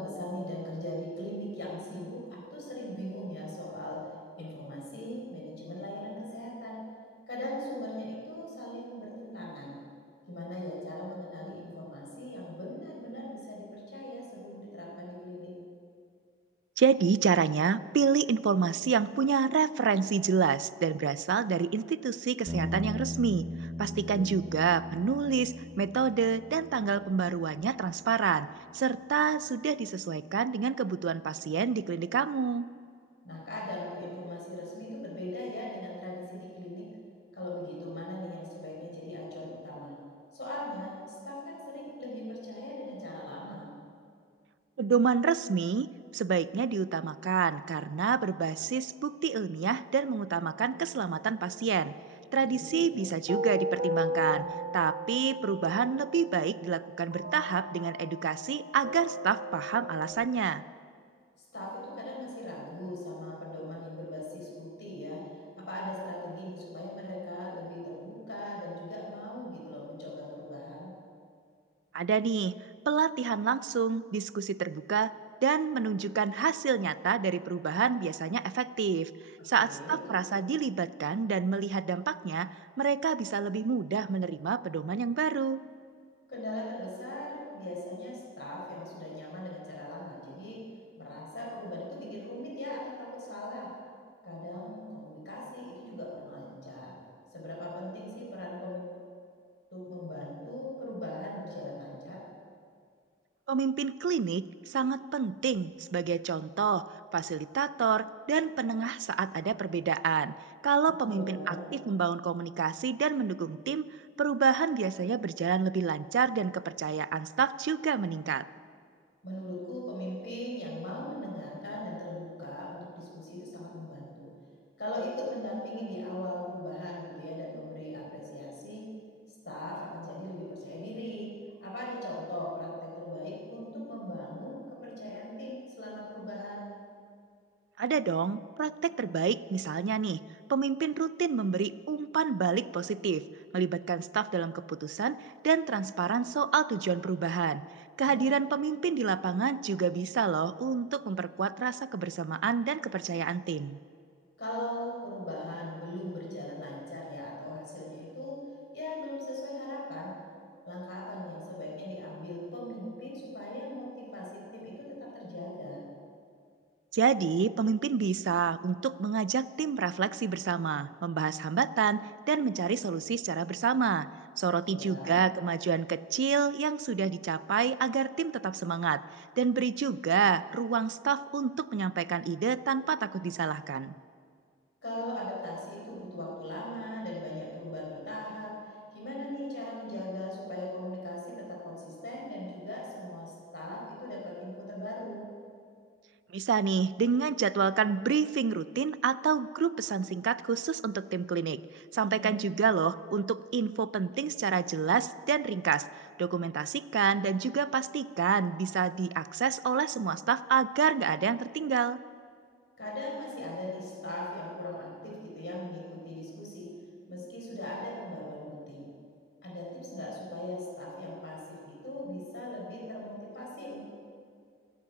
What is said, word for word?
Sani dan kerja di klinik yang sibuk, aku tuh sering bingung ya soal informasi, manajemen layanan kesehatan. Kadang sumbernya itu saling bertentangan. Gimana ya cara mengenali informasi yang benar-benar bisa dipercaya sebelum diterapkan di klinik? Jadi caranya pilih informasi yang punya referensi jelas dan berasal dari institusi kesehatan yang resmi. Pastikan juga penulis, metode, dan tanggal pembaruannya transparan, serta sudah disesuaikan dengan kebutuhan pasien di klinik kamu. Nah, kadang informasi resmi itu berbeda ya dengan tradisi di klinik. Kalau begitu, mana nih yang sebaiknya jadi acuan utama? Soalnya, staf kan sering lebih percaya dengan cara lama. Pedoman resmi sebaiknya diutamakan karena berbasis bukti ilmiah dan mengutamakan keselamatan pasien. Tradisi bisa juga dipertimbangkan, tapi perubahan lebih baik dilakukan bertahap dengan edukasi agar staf paham alasannya. Staf itu kadang masih ragu sama pedoman yang berbasis bukti ya. Apa ada strategi nih supaya mereka lebih terbuka dan juga mau gitu loh mencoba perubahan? Ada nih, pelatihan langsung, diskusi terbuka, dan menunjukkan hasil nyata dari perubahan biasanya efektif. Saat Oke. staf merasa dilibatkan dan melihat dampaknya, mereka bisa lebih mudah menerima pedoman yang baru. Kendala terbesar biasanya staf yang sudah nyaman dengan cara lama. Jadi merasa perubahan itu bikin rumit ya atau takut salah. Kadang komunikasi itu juga kurang lancar. Seberapa penting sih peran pemimpin untuk membantu perubahan berjalan lancar? Pemimpin klinik sangat penting sebagai contoh, fasilitator, dan penengah saat ada perbedaan. Kalau pemimpin Betul. aktif membangun komunikasi dan mendukung tim, perubahan biasanya berjalan lebih lancar dan kepercayaan staf juga meningkat. Menurutku pemimpin yang mau mendengarkan dan terbuka untuk diskusi itu sangat membantu. Kalau ikut mendampingi di awal perubahan gitu ya dan memberi apresiasi, staf akan jadi lebih percaya diri. Apa ada contoh praktek terbaik untuk membangun kepercayaan tim selama perubahan? Ada dong, praktek terbaik misalnya nih, pemimpin rutin memberi umpan balik positif, melibatkan staf dalam keputusan, dan transparan soal tujuan perubahan. Kehadiran pemimpin di lapangan juga bisa loh untuk memperkuat rasa kebersamaan dan kepercayaan tim. Kalau perubahan belum berjalan lancar ya atau hasilnya itu ya belum sesuai harapan, langkah apa nih yang sebaiknya diambil pemimpin supaya motivasi tim itu tetap terjaga? Jadi, pemimpin bisa untuk mengajak tim refleksi bersama, membahas hambatan, dan mencari solusi secara bersama. Soroti juga Ya. kemajuan kecil yang sudah dicapai agar tim tetap semangat, dan beri juga ruang staf untuk menyampaikan ide tanpa takut disalahkan. Kalau adaptasi itu butuh waktu lama dan banyak perubahan bertahap, gimana nih cara menjaga supaya komunikasi tetap konsisten dan juga semua staf itu dapat info terbaru? Bisa nih dengan jadwalkan briefing rutin atau grup pesan singkat khusus untuk tim klinik. Sampaikan juga loh untuk info penting secara jelas dan ringkas. Dokumentasikan dan juga pastikan bisa diakses oleh semua staf agar nggak ada yang tertinggal. Kadang masih ada nih staf yang kurang aktif gitu ya mengikuti diskusi, meski sudah ada pembaruan rutin. Ada tips nggak supaya staf yang pasif itu bisa lebih termotivasi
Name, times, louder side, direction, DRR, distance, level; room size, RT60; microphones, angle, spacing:
voice 1, 0.0-4.1 4.3-6.8 7.3-9.8 10.3-15.5 24.0-24.2 33.2-36.9 37.3-39.9 40.3-43.7 52.5-53.0 61.5-70.9 79.6-80.1 86.3-90.7 91.0-93.7 94.2-97.0 97.3-98.9 99.7-102.2 111.0-111.7 119.2-124.3 124.8-128.9 129.4-131.3 131.6-136.7 148.1-148.3 154.4-158.4 158.7-160.1 160.6-165.8 174.6-175.2 184.8-195.3 202.0-202.4 212.8-216.7 217.1-218.9 219.4-223.9, left 1 dB, 75° left, -2 dB, 4.5 m, -39 dB
voice 2, 16.8-28.5 28.7-32.7 44.8-45.9 46.1-51.9 52.3-54.4 54.7-60.6 71.9-72.6 72.9-75.1 75.4-79.1 79.4-82.5 82.8-85.6 103.5-106.9 107.1-110.3 110.6-113.9 114.2-118.5 137.8-140.2 140.5-143.2 143.5-145.2 145.4-147.6 148.0-153.8 166.9-174.1 174.4-179.0 179.4-184.0 196.3-201.6 201.9-205.9 206.2-212.0, right 6 dB, 85° right, 18 dB, 0.4 m, -28 dB
sound 1, 22.5-30.8, left 1 dB, 15° right, 0.7 m, -41 dB
sound 2, 50.7-60.1, equal, 50° right, 1.0 m, -37 dB
15.5 x 8.4 x 8.2 m, 2.2 s
head